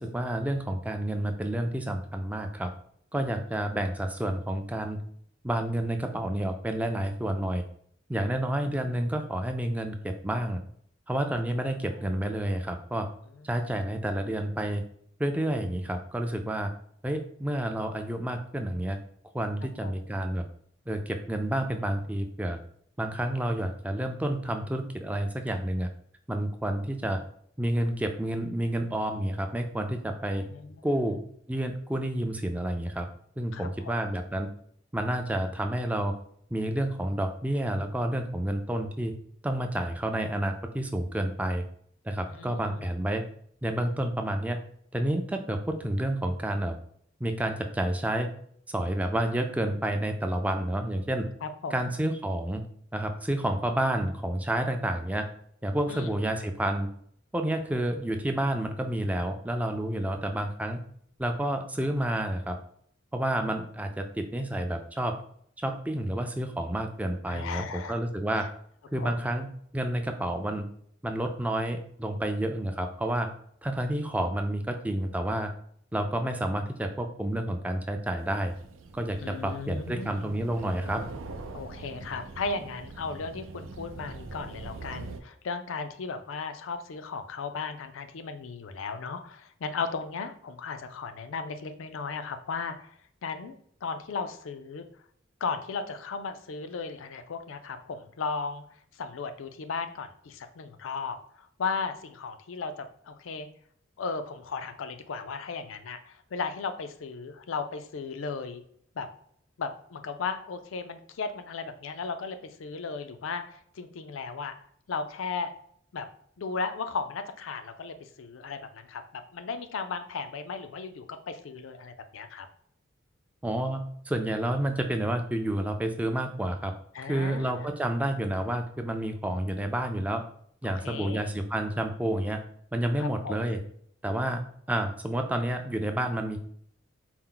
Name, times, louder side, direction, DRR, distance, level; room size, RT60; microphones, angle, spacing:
voice 1, 0.0-2.7 3.1-5.0 5.4-7.6 8.1-10.6 11.1-13.1 13.4-14.8 15.2-16.7 17.0-19.0 19.3-20.4 20.9-22.6 23.0-25.9 26.3-27.2 27.6-30.4 30.8-33.1 33.4-34.5 34.9-36.1 36.5-39.1 39.4-41.6 42.0-43.2 43.6-44.6 44.9-46.7 47.2-48.3 48.7-51.3 51.7-52.6 52.9-55.3 55.6-56.9 57.3-60.8 61.2-62.6 63.1-65.2 65.6-68.5 68.9-70.7 71.0-73.3 73.6-75.5 75.9-78.5 78.9-81.0 123.4-126.7 127.1-130.2 130.6-132.4 132.7-133.6 134.0-134.4 134.7-136.4, right 1 dB, 5° right, 5 dB, 0.3 m, -29 dB
voice 2, 11.8-12.1 13.4-13.6 19.8-19.9 30.2-31.1 33.5-34.0 42.3-42.9 51.4-51.9 55.9-56.1 67.3-68.0 68.3-68.4 69.0-69.2 79.2-80.3 81.5-92.9 93.2-94.9 95.4-98.6 98.9-103.5 104.0-108.6 109.0-109.1 109.6-114.5 114.9-115.5 115.9-116.1 116.4-122.5 126.9-127.7 130.6-131.3 133.0-133.4, left 4 dB, 75° left, 8 dB, 0.4 m, -36 dB
sound 1, 78.2-85.2, right 3 dB, 90° right, 0.5 m, -43 dB
4.3 x 2.1 x 3.8 m, 0.64 s
head